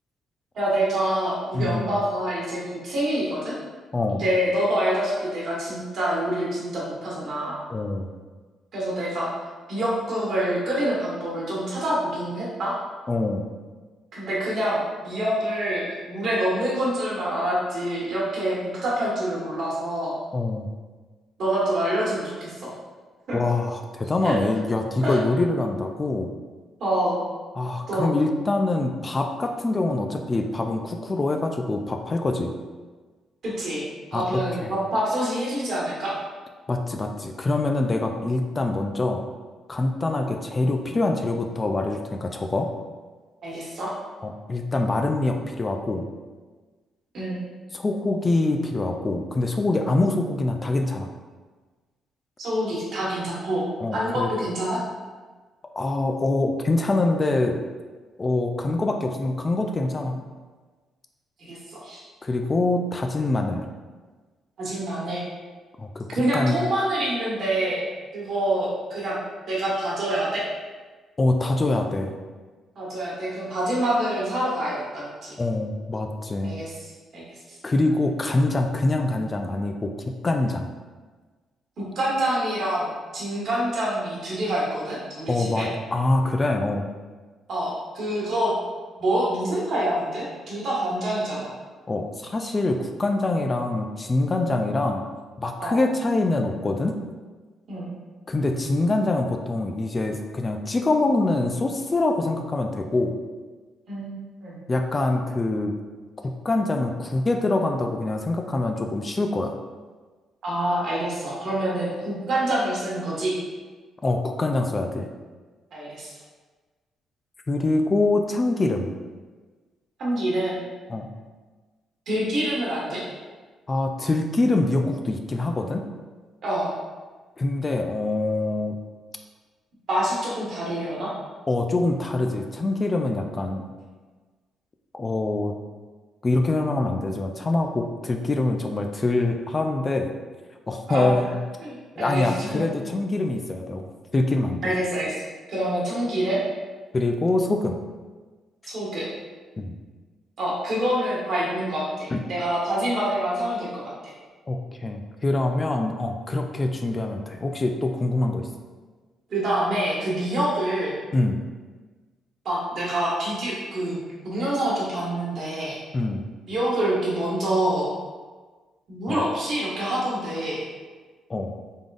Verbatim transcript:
야, 내가 우리 음, 엄마가 이제 곧 생일이거든? 어, 근데 너도 알다시피 내가 진짜 요리를 진짜 못하잖아. 어, 그래서 내가 미역국을 끓이는 방법을 좀 찾아보긴 했다. 어, 근데 그냥 미역을 물에 넣는 건 줄만 알았지 이렇게 복잡할 줄을 몰라서 어. 너가 좀 알려주면 좋겠어. 와, 대단하네. 야, 네가 요리를 한다고? 어, 아, 그럼 또, 일단은 밥 같은 경우는 어차피 밥은 쿠쿠로 해가지고 밥 할 거지? 그치? 아, 밥은 오케이. 밥- 밥솥이 해주지 않을까? 맞지, 맞지. 그러면은 내가 일단 먼저 간단하게 재료, 필요한 재료부터 말해줄 테니까 적어. 알겠어? 어, 일단 마른 미역 필요하고, 응. 소고기 필요하고, 근데 소고기 아무 소고기나 다 괜찮아. 소고기 다 괜찮고, 어, 딴 것도 그리고, 괜찮아? 아, 어, 괜찮은데, 어, 간 거밖에 없으면 간 것도 괜찮아. 알겠어. 그리고 다진 마늘. 다진 마늘. 어, 그 그냥 국간, 통마늘 있는데 그거 그냥 내가 다져야 돼? 어, 다져야 돼. 다져야 돼. 그럼 다진 마늘을 사러 가야겠다. 그치? 어, 맞지. 알겠어. 알겠어. 그리고 간장, 그냥 간장 아니고 국간장. 국간장이랑 진간장이 두 개가 있거든? 우리 어, 집에? 맞, 아, 그래, 어. 어, 그거 뭐 무슨 차이야, 근데? 둘 다 간장이잖아. 어, 사실 국간장이랑 진간장이랑 막 어, 크게 차이는 없거든? 응. 근데 진간장은 보통 이제 그냥 찍어 먹는 소스라고 생각하면 되고, 음, 음. 약간 그 국간장은 국에 들어간다고 그냥 생각하면 조금 쉬울 거야. 아, 알겠어. 그러면은 국간장을 쓰는 거지? 어, 국간장 써야 돼. 알겠어. 그리고 참기름. 참기름. 어. 들기름은 안 돼? 아, 들기름 미역국도 있긴 하거든? 어. 근데, 어, 맛이 조금 다르려나? 어, 조금 다르지. 참기름은 약간, 어, 그 이렇게 설명하면 안 되지만, 참하고 들기름은 정말 덜 하는데, 어, 어, 아니야. 알겠어. 그래도 참기름이 있어야 돼. 어, 들기름 안 돼. 알겠어, 알겠어. 그러면 참기름, 그리고 소금. 소금. 음. 어, 그거는 다 있는 것 같아. 내가 다진 마늘만 사면 될 것 같아. 오케이. 그러면, 어, 그렇게 준비하면 돼. 혹시 또 궁금한 거 있어? 그 다음에 그 미역을 응, 막 내가 비디오, 그 동영상을 좀 봤는데 응, 미역을 이렇게 먼저 물 응. 없이 이렇게 하던데 어.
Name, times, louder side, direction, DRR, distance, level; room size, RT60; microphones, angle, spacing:
voice 1, 0.5-3.6 4.1-7.6 8.7-9.3 9.7-12.8 14.1-18.5 18.8-20.2 21.4-22.7 23.3-23.4 24.2-24.4 25.0-25.2 26.8-27.3 27.9-28.1 33.4-33.8 34.1-36.1 43.4-43.9 47.1-47.4 52.4-53.6 53.9-54.8 61.4-62.0 64.6-65.2 66.2-67.8 68.1-69.2 69.5-70.5 72.8-75.3 76.4-76.9 77.1-77.2 81.8-85.7 87.5-88.5 89.0-91.5 95.6-95.8 97.7-97.9 103.9-104.1 104.4-104.6 110.4-113.3 115.7-116.1 120.0-120.6 122.1-123.0 126.4-126.7 129.9-131.1 140.9-141.2 141.6-142.6 144.6-145.1 145.5-146.4 148.7-149.1 150.4-153.9 159.3-161.0 162.4-164.0 164.2-165.8 166.5-167.9 168.9-170.6, right 1 dB, 60° right, -5 dB, 1.3 m, -26 dB
voice 2, 1.5-1.9 3.9-4.2 7.7-8.1 13.1-13.5 20.3-20.7 23.3-26.3 27.5-32.5 34.1-34.7 36.7-39.2 39.7-42.7 44.2-46.1 47.7-51.1 53.8-54.3 55.7-57.6 58.2-60.2 62.2-63.7 65.8-66.6 71.2-72.2 75.4-76.6 77.6-80.7 85.3-86.9 91.9-95.0 95.4-97.0 98.3-103.2 104.7-105.7 106.2-109.6 114.0-115.1 117.5-118.9 120.9-121.1 123.7-125.9 127.4-128.8 131.5-133.7 134.9-135.5 136.2-140.1 140.7-141.4 142.0-144.7 146.9-147.8 149.6-149.7 152.1-152.2 154.5-158.5 161.1-161.4 165.9-166.3 169.1-169.2 171.3-171.5, left 2 dB, 30° left, 4 dB, 0.3 m, -24 dB
3.6 x 3.6 x 2.4 m, 1.4 s
cardioid pair, 90°, 0 cm